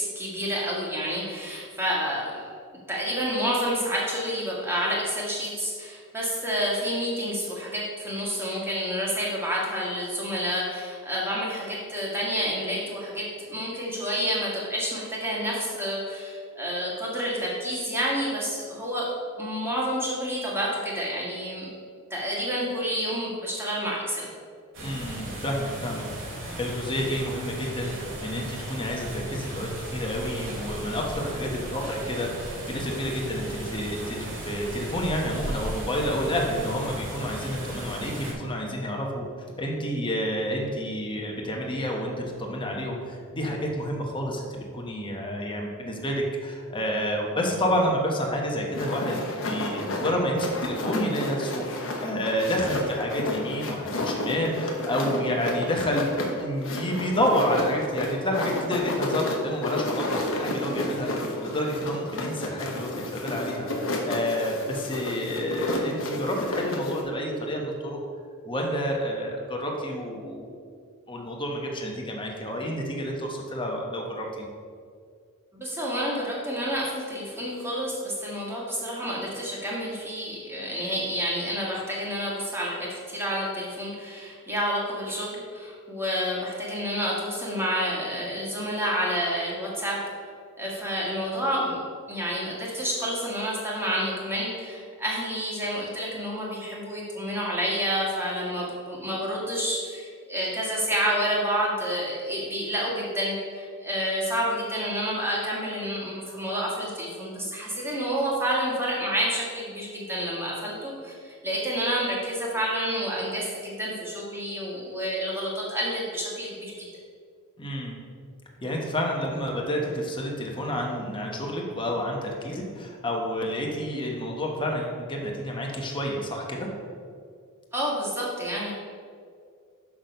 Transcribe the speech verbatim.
كبيرة أوي يعني، فتقريبًا معظم ساعات شغلي بابقى على Excel sheets، بس آه، في meetings وحاجات في النُص، ممكن رسايل بابعتها للزملا، آآ باعمل حاجات تانية إيميلات وحاجات ممكن شوية ما تبقاش محتاجة نفس آآ قدر التركيز يعني، بس هو معظم شغلي طبيعته كده، يعني تقريبًا كل يوم باشتغل مع Excel. إمم، فاهمِك، فاهمِك. الجزئية دي مهمة جدًا، إن أنتِ تكوني عايزة تركّزي في أوقات كتيرة أوي، ومن أكتر الحاجات اللي بتوقّع كده بنسبة كبيرة جدًا إن ت ت التليفون يعني عمومًا أو الموبايل أو الأهل، إن هم بيكونوا عايزين يطمنوا عليكِ، بيكونوا عايزين يعرفوا أنتِ أنتِ بتعملي إيه أو أنتِ بتطمني عليهم، دي حاجات مهمة خالص أنتِ بتكوني آه، يعني بالنسبة لِك آآ، بس طبعًا لمّا بيحصل حاجة زي كده الواحد بمجرد ما يمسك التليفون يلاقي نفسه آآ، دخل في حاجات يمين وشمال أو يعني دخل ي بيدوّر على حاجات يعني تلاقي حاجات كتيرة جدًا ظهرت قدامه ما لهاش علاقة باللي هو بيعملها، لدرجة إن هو ممكن ينسى الحاجة اللي هو كان شغال عليها. آآ بس أنتِ جرّبتِ تحلّي الموضوع ده بأي طريقة من الطرق والّا آآ جرّبتِ و والموضوع ما جابش نتيجة معاكِ أو إيه النتيجة اللي أنتِ وصلتِ لها لو جرّبتِ؟ بُص، هو أنا جرّبت إن أنا أقفل تليفوني خالص، بس الموضوع بصراحة ما قدرتش أكمّل فيه آه، نهائي، يعني أنا باحتاج إن أنا أبُص على حاجات كتيرة على التليفون ليها علاقة بالشغل، وباحتاج إن أنا أتواصل مع آه، الزملا على الواتساب، آآ فالموضوع م يعني ما قدرتش خالص إن أنا أستغنى عنه، كمان أهلي زي ما قُلت لك إن هُم بيحبّوا يطمنوا عليَّ، فلمّا ب ما باردّش آآ كذا ساعة ورا بعض آآ بيقلقوا جدًا. آآ صعب جدًا إن أنا أبقى أكمّل إن في موضوع قفل التليفون، بس حسّيت إن هو فعلًا فرق معايا بشكل كبير جدًا لمّا قفلته، لقيت إن أنا مركّزة فعلًا وأنجزت جدًا في شغلي، والغلطات قلّت بشكل كبير جدًا. إمم. يعني أنتِ فعلًا لمّا بدأتِ تفصلي التليفون عن عن شغلِك أو عن تركيزِك أو لقيتِ الموضوع فعلًا جاب نتيجة معاكِ شوية، صح كده؟ آه بالضبط يعني.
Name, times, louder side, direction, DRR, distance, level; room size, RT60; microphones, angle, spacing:
voice 1, 0.0-2.5 2.9-21.7 22.1-24.3 75.5-90.0 90.6-91.8 92.1-116.7 127.7-128.7, equal, 10° right, -5 dB, 1.8 m, -29 dB
sound 1, 24.7-38.3, right 1 dB, 60° right, 2.1 m, -36 dB
voice 2, 24.8-39.2 39.6-56.0 56.4-68.0 68.4-70.6 71.1-74.4 117.6-118.0 118.6-126.7, equal, 25° left, 0 dB, 1.1 m, -29 dB
sound 2, 48.7-67.0, left 1 dB, 60° left, 1.2 m, -31 dB
6.3 x 6.0 x 5.2 m, 2.2 s
head